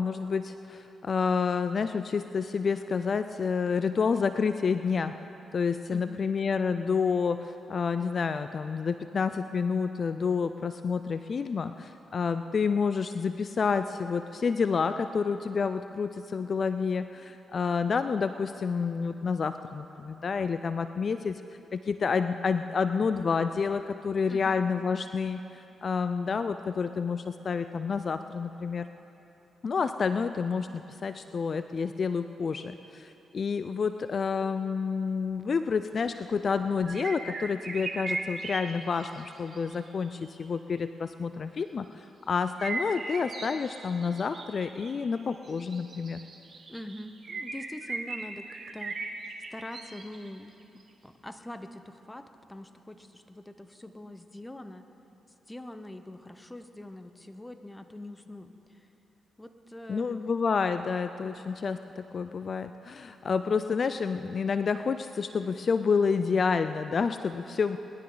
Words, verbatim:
Может быть, знаешь, вот чисто себе сказать, э, ритуал закрытия дня. То есть, например, до, а, не знаю, там, за пятнадцать минут до просмотра фильма а, ты можешь записать вот все дела, которые у тебя вот крутятся в голове, а, да, ну, допустим, вот на завтра, например, да, или там отметить какие-то од- од- одно-два дела, которые реально важны, ам, да, вот которые ты можешь оставить там на завтра, например. Ну, а остальное ты можешь написать, что это я сделаю позже. И вот эм, выбрать, знаешь, какое-то одно дело, которое тебе кажется вот реально важным, чтобы закончить его перед просмотром фильма, а остальное ты оставишь там на завтра и на попозже, например. Мгм. Действительно, да, надо как-то стараться, ну, ослабить эту хватку, потому что хочется, чтобы вот это все было сделано, сделано и было хорошо сделано вот сегодня, а то не усну. Вот, э, Ну, бывает, да, это очень часто такое бывает. А, Просто, знаешь, им иногда хочется, чтобы все было идеально, да, чтобы все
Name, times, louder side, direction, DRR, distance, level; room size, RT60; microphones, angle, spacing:
voice 1, 0.0-5.1 5.5-21.4 21.7-28.9 29.6-46.2 59.9-67.8, left 5 dB, 55° left, 10 dB, 0.4 m, -29 dB
voice 2, 5.9-6.3 24.3-24.6 46.7-49.1 49.5-50.6 51.0-54.9 55.5-58.9 59.4-60.2 61.2-61.3, left 1 dB, 15° left, 9 dB, 0.9 m, -44 dB
sound 1, 36.8-40.3 42.6-50.3 50.8-50.9, right 3 dB, 50° right, 1.4 m, -38 dB
20.5 x 12.0 x 3.9 m, 3.0 s
supercardioid pair, 55°, 0 cm